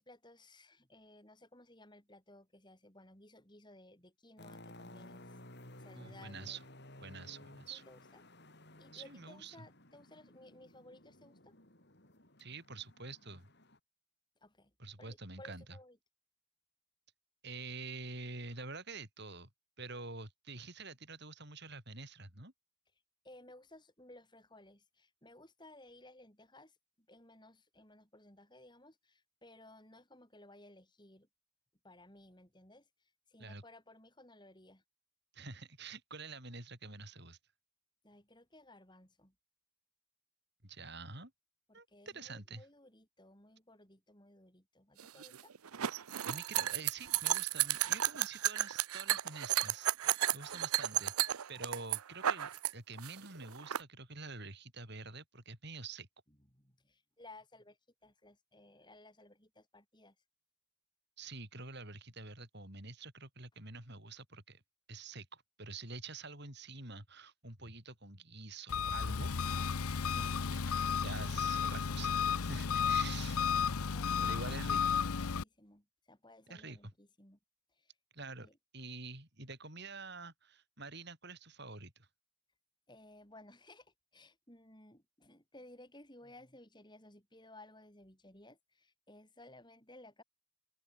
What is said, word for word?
platos, eh, no sé cómo se llama el plato que se hace, bueno, guiso, guiso de, de quinoa, que también es Buenazo, saludable. buenazo, ¿Sí buenazo. te gusta? ¿Y, y a Sí, ti me te gusta. gusta, te gustan los, mi- mis favoritos, te gusta? Sí, por supuesto, Ok. por ¿Cuál, supuesto, me cuál es tu encanta. favorito? Eh, la verdad que de todo, pero te dijiste que a ti no te gustan mucho las menestras, ¿no? Eh, me gustan s- los frijoles. Me gusta de ahí las lentejas en menos, en menos porcentaje, digamos, pero no es como que lo vaya a elegir para mí, ¿me entiendes? Si no Claro. fuera por mi hijo, no lo haría. ¿Cuál es la menestra que menos te gusta? Ay, creo que garbanzo, Ya, porque es muy, interesante. muy durito, muy gordito, muy durito. ¿A ti te gusta? A mí creo, eh, sí, me gusta. a mí- Yo creo que en sí todas las, todas las menestras me gustan bastante, pero creo que la que menos me gusta creo que es la alverjita verde porque es medio seco. Las alverjitas, las, eh, las alverjitas partidas. Sí, creo que la alverjita verde como menestra creo que es la que menos me gusta porque es seco, pero si le echas algo encima, un pollito con guiso o algo, ya es otra cosa. Pero igual es rico, Riquísimo. O sea, puede es salir rico, riquísimo. claro. Sí. Y, y de comida marina, ¿cuál es tu favorito? Eh, bueno, mm, te diré que si voy a cevicherías o si pido algo de cevicherías, es solamente la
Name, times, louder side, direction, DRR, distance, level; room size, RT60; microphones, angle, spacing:
voice 1, 0.0-5.4 5.8-6.6 7.7-8.2 8.8-11.6 14.4-16.0 23.2-31.3 31.8-34.8 38.0-39.3 41.7-45.5 50.5-50.7 56.3-60.2 73.9-77.4 77.7-78.0 78.4-78.6 82.9-90.2, left 1 dB, 20° left, 7.5 m, -58 dB
sound 1, 4.4-13.8, left 1 dB, 50° left, 4.8 m, -56 dB
voice 2, 6.0-6.6 7.0-7.8 8.9-9.7 12.4-13.5 14.8-15.6 17.4-19.5 19.8-22.5 33.4-33.6 35.3-37.4 40.6-41.3 41.7-42.6 46.3-49.9 50.3-56.1 61.2-64.6 64.9-69.3 70.1-73.4 74.2-75.0 76.5-76.8 78.1-82.1, right 3 dB, 50° right, 7.8 m, -47 dB
sound 2, 45.0-52.7 53.0-53.8, right 12 dB, 85° right, 0.7 m, -33 dB
Engine, 68.7-75.4, left 6 dB, 85° left, 0.8 m, -33 dB
open air
head